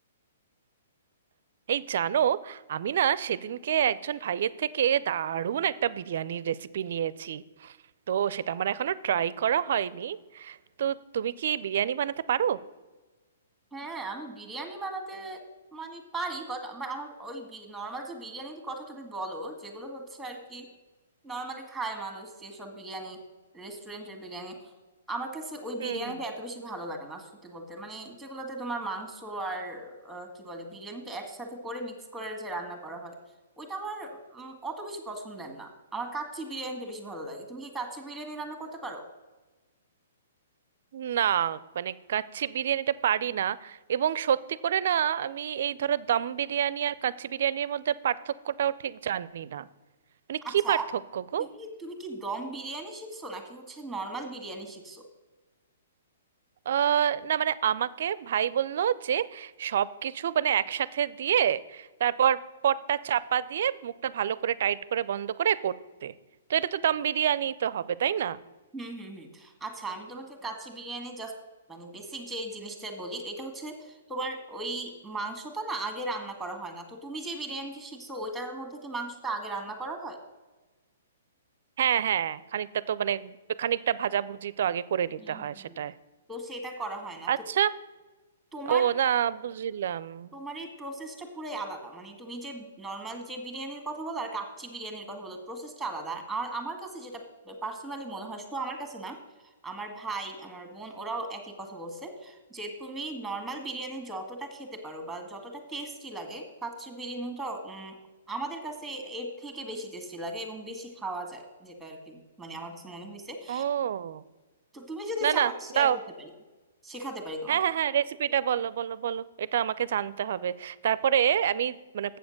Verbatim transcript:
এই জানো, আমি না সেদিনকে একজন ভাইয়ের থেকে দারুণ একটা বিরিয়ানির রেসিপি নিয়েছি। তো সেটা আমার এখনো ট্রাই করা হয়নি। তো তুমি কি বিরিয়ানি বানাতে পারো? হ্যাঁ, আমি বিরিয়ানি বানাতে মানে পারি, বাট আমার ওই নর্মাল যে বিরিয়ানির কথা তুমি বলো, যেগুলো হচ্ছে আর কি নর্মালি খায় মানুষ, যেসব বিরিয়ানি, রেস্টুরেন্টের বিরিয়ানি, আমার কাছে ওই হুম হুম। বিরিয়ানিটা এত বেশি ভালো লাগে না সত্যি বলতে। মানে যেগুলোতে তোমার মাংস আর আহ, কি বলে বিরিয়ানিটা একসাথে করে মিক্স করে যে রান্না করা হয়, ওইটা আমার উম, অত বেশি পছন্দের না। আমার কাচ্চি বিরিয়ানিটা বেশি ভালো লাগে। তুমি কি কাচ্চি বিরিয়ানি রান্না করতে পারো? না, মানে কাচ্চি বিরিয়ানিটা পারি না। এবং সত্যি করে না, আমি এই ধরো দম বিরিয়ানি আর কাচ্চি বিরিয়ানির মধ্যে পার্থক্যটাও ঠিক জানি না। মানে কি আচ্ছা, পার্থক্য গো? তুমি তুমি কি দম বিরিয়ানি শিখছো নাকি হচ্ছে নর্মাল বিরিয়ানি শিখছো? আহ, না মানে আমাকে ভাই বলল যে সব কিছু মানে একসাথে দিয়ে তারপর পটটা চাপা দিয়ে মুখটা ভালো করে টাইট করে বন্ধ করে করতে। তো এটা তো দম বিরিয়ানি তো হবে, তাই না? হুম হুম হুম। আচ্ছা, আমি তোমাকে কাচ্চি বিরিয়ানি জাস্ট মানে বেসিক যে জিনিসটা বলি, এটা হচ্ছে তোমার ওই মাংসটা না আগে রান্না করা হয় না। তো তুমি যে বিরিয়ানিটা শিখছো ওইটার মধ্যে কি মাংসটা আগে রান্না করা হয়? হ্যাঁ হ্যাঁ, খানিকটা তো মানে খানিকটা ভাজাভুজি তো আগে করে হুম নিতে হয় হুম হুম। সেটাই। তো সেটা করা হয় না তো। আচ্ছা। ও তোমার না, বুঝলাম। তোমার এই প্রসেসটা পুরোই আলাদা। মানে তুমি যে নর্মাল যে বিরিয়ানির কথা বলো আর কাচ্চি বিরিয়ানির কথা বলো, প্রসেসটা আলাদা। আর আমার কাছে যেটা পার্সোনালি মনে হয়, শুধু আমার কাছে না, আমার ভাই আমার বোন ওরাও একই কথা বলছে, যে তুমি নর্মাল বিরিয়ানি যতটা খেতে পারো বা যতটা টেস্টি লাগে, কাচ্চি বিরিয়ানিটা উম, আমাদের কাছে এর থেকে বেশি টেস্টি লাগে এবং বেশি খাওয়া যায়, যেটা আর কি মানে আমার কাছে মনে হয়েছে। ও, তো তুমি যদি না না, চাও শেয়ার দাও। করতে পারি, শেখাতে পারি হ্যাঁ তোমাকে। হ্যাঁ হ্যাঁ, রেসিপিটা বলো বলো বলো, এটা আমাকে জানতে হবে। তারপরে আমি মানে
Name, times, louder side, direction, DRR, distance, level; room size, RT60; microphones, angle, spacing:
voice 1, 1.7-7.7 8.1-12.6 25.8-26.1 40.9-49.7 50.3-50.8 51.1-51.5 56.7-65.8 66.0-66.1 66.5-68.4 81.8-85.9 87.3-87.7 88.7-90.3 113.5-114.2 115.2-115.5 115.8-116.0 117.5-122.2, right 9 dB, 60° right, 19 dB, 0.4 m, -27 dB
voice 2, 13.7-15.4 15.7-20.7 21.2-23.2 23.5-24.7 25.1-33.2 33.6-39.0 50.4-50.9 51.4-55.0 68.7-71.3 71.7-80.2 85.2-85.8 86.3-87.5 88.5-88.9 90.3-99.2 99.6-108.0 108.3-113.7 114.7-115.9 116.8-117.6, right 2 dB, ahead, 4 dB, 1.8 m, -37 dB
7.6 x 7.1 x 6.5 m, 1.2 s
hypercardioid pair, 130°, 0 cm